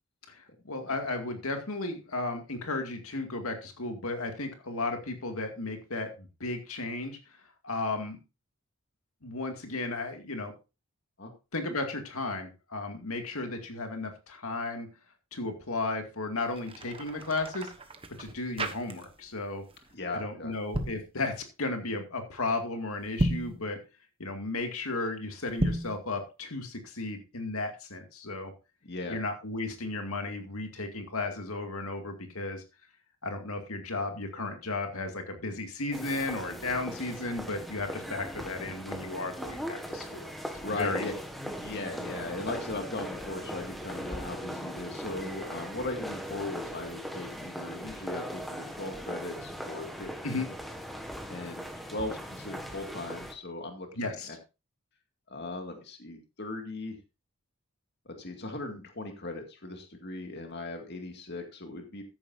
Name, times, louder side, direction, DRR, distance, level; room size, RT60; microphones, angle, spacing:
voice 1, 0.6-6.1 6.4-7.2 7.6-8.2 9.2-10.5 11.5-14.9 15.3-17.7 18.2-19.6 20.1-23.8 24.2-28.5 29.1-32.6 33.2-40.3 40.8-41.1 50.2-50.5 54.0-54.3, left 2 dB, 75° left, 5 dB, 2.2 m, -34 dB
sound 1, 16.4-19.4 19.6-19.9 20.5-21.0 23.0-23.6 25.5-26.0, right 1 dB, 25° right, 1.3 m, -33 dB
voice 2, 19.9-20.5 28.8-29.2 40.6-41.1 41.6-50.6 51.3-54.1 55.3-57.0 58.1-62.0, left 2 dB, 50° left, 4 dB, 2.1 m, -38 dB
St Pancras station int walking heels atmos, 35.9-53.3, equal, ahead, 1.6 m, -39 dB
14.0 x 10.5 x 2.7 m, 0.28 s
head